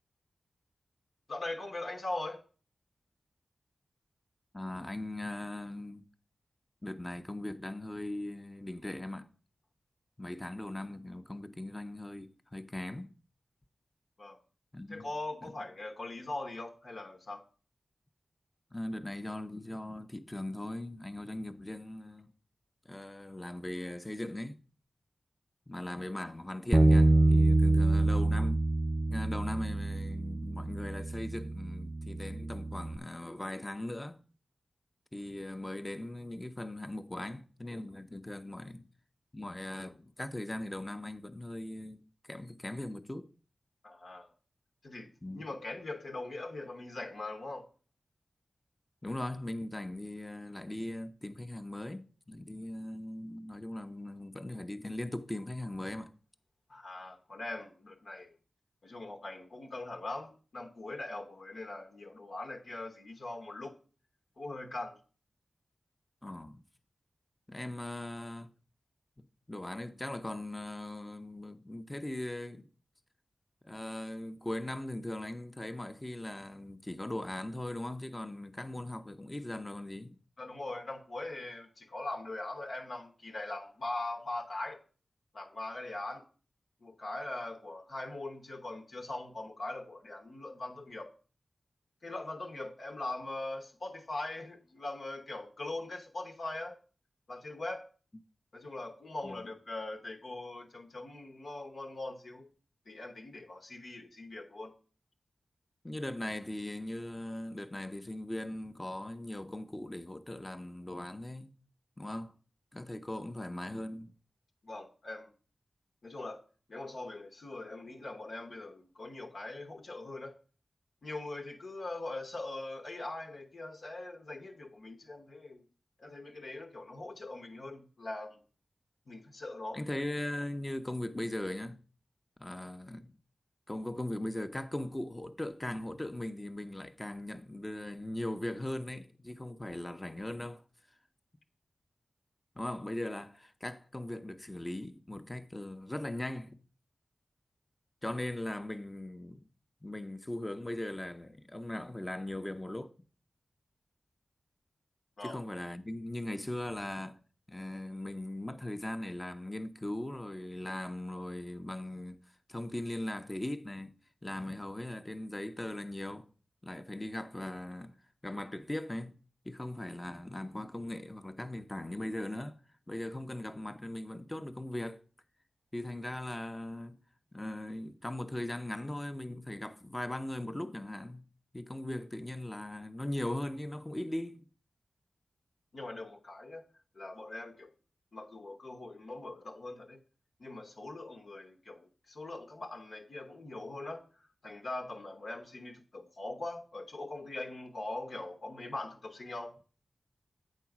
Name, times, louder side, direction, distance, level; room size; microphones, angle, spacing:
voice 1, 1.3-2.4 14.2-14.4 14.9-17.4 43.8-44.3 44.8-47.7 56.7-58.3 58.8-63.7 64.4-65.0 80.4-84.8 85.3-86.2 86.8-91.1 92.0-96.8 97.3-97.9 98.5-102.5 102.9-104.7 114.6-115.3 116.0-116.4 116.7-120.4 121.0-125.6 126.0-128.4 129.1-129.8 155.2-155.4 185.7-186.6 186.9-187.7 188.1-190.0 190.4-194.0 194.4-199.5, left 2 dB, 75° left, 1.0 m, -41 dB
voice 2, 4.5-6.0 6.8-9.3 10.2-13.1 14.7-15.1 15.4-15.5 18.7-22.3 22.8-24.6 25.7-28.6 29.1-34.2 35.1-38.9 39.3-43.3 45.2-45.5 49.0-56.1 66.2-66.6 67.5-68.5 69.2-72.7 73.6-80.2 99.2-99.4 105.8-111.5 112.0-112.3 112.7-114.1 129.7-131.8 132.4-133.1 133.7-140.6 142.6-146.6 148.0-149.5 149.8-152.9 155.2-157.2 157.5-162.2 162.5-163.9 164.2-166.3 166.6-168.0 168.2-169.1 169.4-172.6 172.9-175.0 175.7-177.0 177.3-181.3 181.5-184.5, left 1 dB, 25° left, 0.7 m, -39 dB
Bass guitar, 26.7-33.0, right 2 dB, 25° right, 0.4 m, -26 dB
8.3 x 3.8 x 6.0 m
cardioid pair, 45°, 0 cm